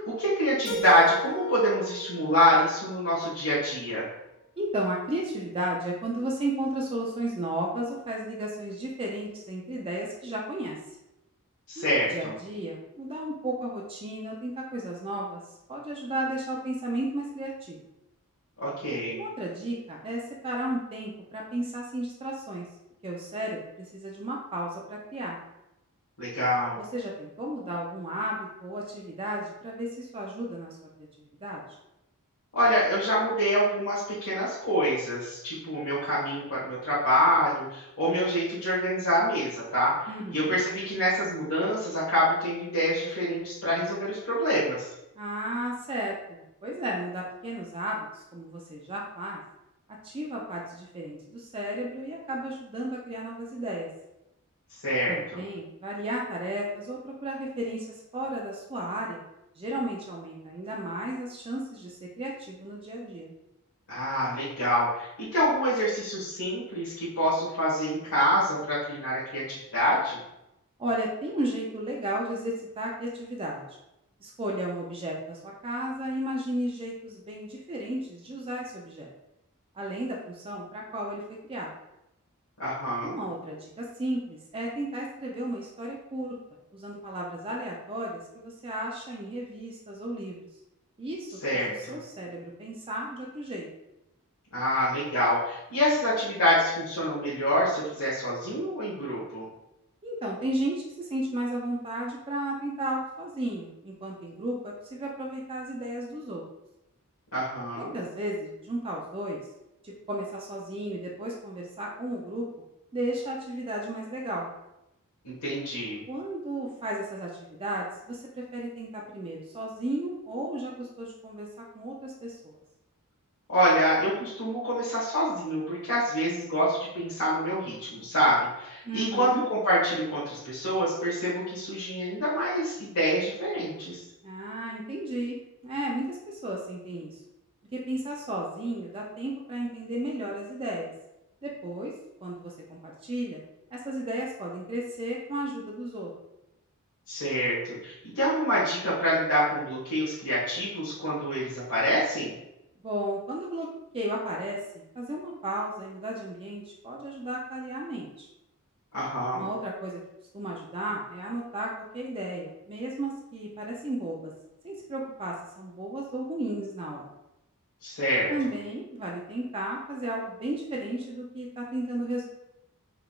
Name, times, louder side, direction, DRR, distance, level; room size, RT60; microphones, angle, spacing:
voice 1, 0.0-4.1 11.7-12.3 18.6-19.2 26.2-26.8 32.5-39.9 40.3-44.9 54.8-55.4 63.9-70.2 82.6-83.1 91.4-91.7 94.5-99.4 107.3-107.9 115.2-116.0 123.5-134.0 147.1-152.3 158.9-159.4 167.8-168.3, equal, 90° left, -10 dB, 1.2 m, -26 dB
Keyboard (musical), 0.7-3.6, right 3 dB, 40° left, 0.5 m, -37 dB
voice 2, 4.6-10.8 11.8-15.4 15.7-17.8 19.1-22.7 23.0-25.4 26.8-31.6 40.1-40.6 45.2-49.4 49.9-53.9 55.1-59.2 59.6-63.3 70.8-73.6 74.2-79.1 79.7-81.2 81.5-81.7 83.0-86.4 86.7-90.5 91.0-93.7 100.0-106.4 107.8-109.4 109.8-112.5 112.9-114.5 116.1-121.5 121.7-122.6 128.8-129.4 134.2-135.4 135.6-137.2 137.7-140.9 141.4-141.9 142.2-143.4 143.7-146.1 152.8-153.7 153.9-158.3 159.3-160.0 160.3-161.7 161.9-164.3 164.6-167.0 168.3-172.2, right 1 dB, 25° right, -1 dB, 0.4 m, -34 dB
3.8 x 3.4 x 2.3 m, 0.88 s
head